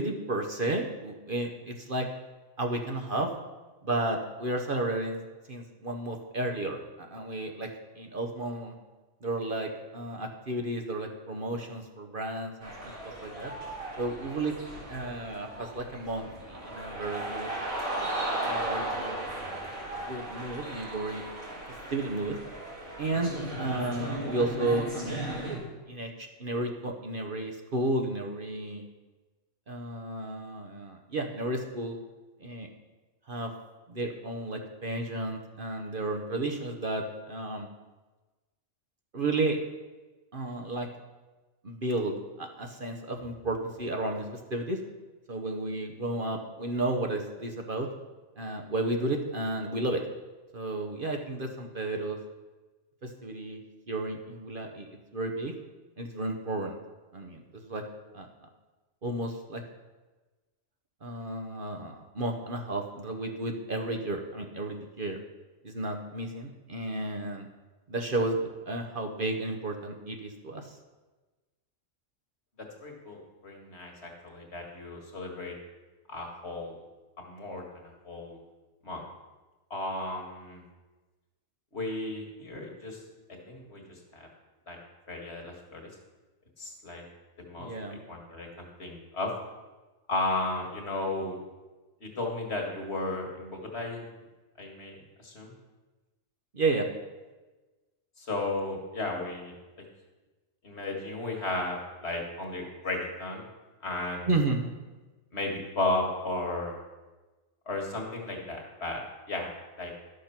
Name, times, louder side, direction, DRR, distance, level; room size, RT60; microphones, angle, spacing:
voice 1, 0.0-2.1 2.6-3.3 3.8-5.2 5.5-7.7 8.0-8.8 9.2-12.9 13.2-13.5 14.0-14.6 14.9-17.5 18.4-19.3 20.0-21.3 21.9-22.3 23.0-25.3 25.9-28.9 29.7-32.0 32.4-32.7 33.3-33.5 33.9-37.7 39.1-39.6 40.3-40.9 41.6-44.8 45.3-47.9 48.4-50.0 50.5-52.2 53.0-53.6 53.9-55.5 56.0-56.8 57.1-57.8 58.1-58.3 59.0-59.6 61.0-65.2 65.6-67.5 67.9-70.8 87.6-88.0 96.5-96.9 104.3-104.7, right 2 dB, 45° right, 3 dB, 1.0 m, -32 dB
sound 1, 12.6-25.6, right 1 dB, 85° right, 3.4 m, -36 dB
voice 2, 72.8-75.5 76.1-76.7 77.2-78.4 78.8-79.1 79.7-80.6 81.7-83.0 83.5-84.3 84.7-84.8 85.1-85.9 86.6-87.0 87.4-87.7 88.1-89.3 90.1-91.4 92.0-94.0 94.6-95.5 98.2-99.9 100.6-103.4 103.8-104.3 105.3-106.8 107.7-109.0 109.3-109.9, left 2 dB, 55° left, 1 dB, 2.0 m, -34 dB
12.0 x 6.6 x 5.8 m, 1.2 s
omnidirectional pair, 1.4 m